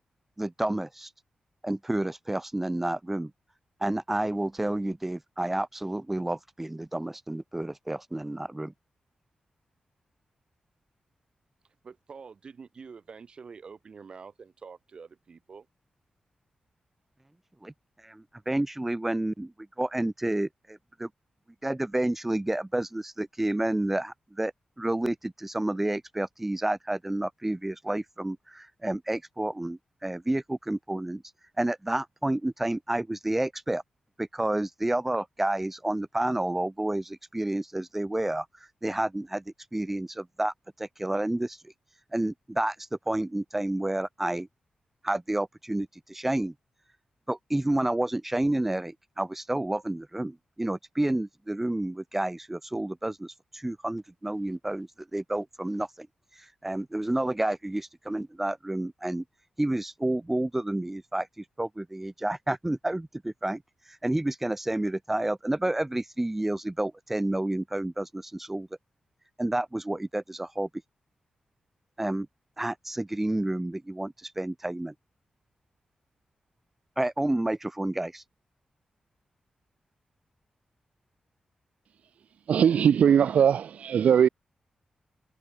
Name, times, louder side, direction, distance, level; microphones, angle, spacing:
voice 1, 0.4-1.1 1.6-3.3 3.8-8.7 17.6-17.7 18.0-19.5 19.8-21.1 21.6-24.5 24.8-31.2 31.6-33.8 34.2-38.5 38.8-39.4 39.7-40.5 40.8-41.6 42.1-42.8 43.1-44.5 45.0-46.5 47.3-56.1 56.6-59.2 59.6-63.6 64.0-68.7 69.4-70.7 72.0-72.3 72.6-74.9 77.0-78.2, right 1 dB, 10° right, 1.2 m, -30 dB
voice 2, 11.8-15.7, right 5 dB, 45° right, 5.5 m, -46 dB
voice 3, 82.5-84.3, right 8 dB, 80° right, 0.8 m, -20 dB
wide cardioid pair, 170°, 2 cm